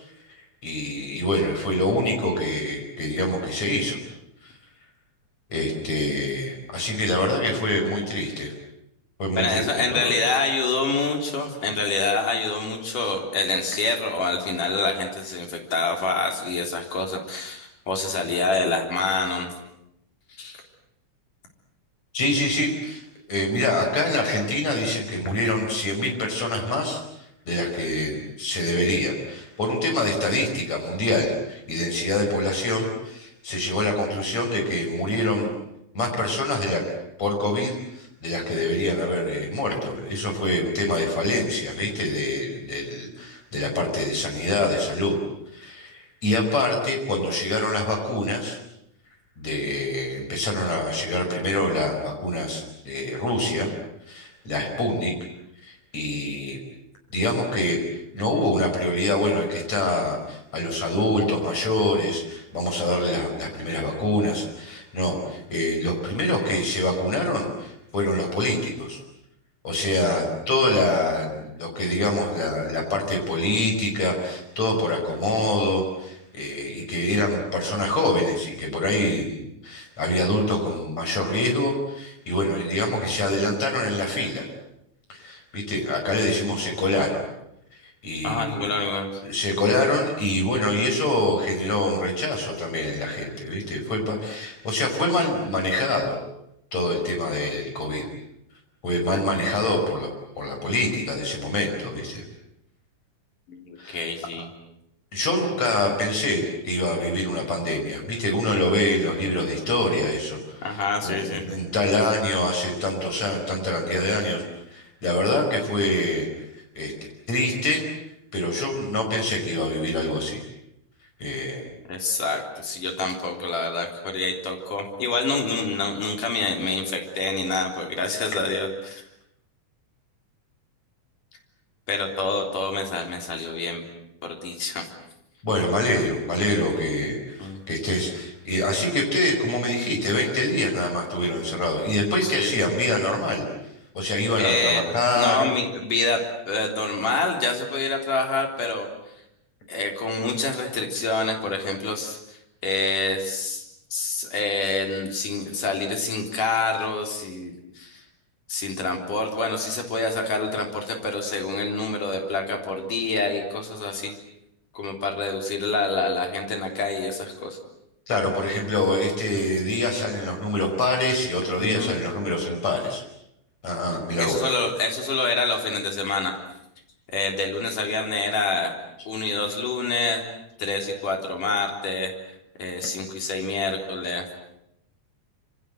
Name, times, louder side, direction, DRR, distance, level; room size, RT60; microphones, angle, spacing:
voice 1, 0.6-4.0 4.4-4.5 5.5-8.5 9.2-9.6 9.9-10.1 22.1-27.0 27.5-35.5 35.9-36.8 37.2-45.2 45.5-48.6 49.4-53.7 54.1-55.1 55.6-56.6 57.1-69.0 69.6-84.4 85.1-87.3 88.0-88.7 89.2-96.2 96.7-98.1 98.8-100.1 100.4-102.2 103.8-104.0 105.1-114.4 114.7-116.3 116.5-116.9 117.3-117.8 118.3-120.4 121.2-121.7 135.4-143.5 143.9-145.4 168.1-173.0 173.6-174.4, left 1 dB, 60° left, 4 dB, 6.6 m, -25 dB
voice 2, 9.4-19.5 20.4-20.6 25.3-25.4 88.2-89.2 103.5-104.5 110.6-111.5 121.9-129.0 131.9-133.8 134.2-134.8 137.4-137.6 142.2-142.5 144.4-144.8 145.1-148.9 149.7-153.6 153.9-158.0 158.5-164.1 164.7-167.6 171.6-172.0 174.2-176.3 177.1-178.7 179.1-180.3 180.6-182.1 182.6-184.2, left 3 dB, 85° left, 3 dB, 5.3 m, -26 dB
27.0 x 26.5 x 7.9 m, 0.82 s
omnidirectional pair, 3.6 m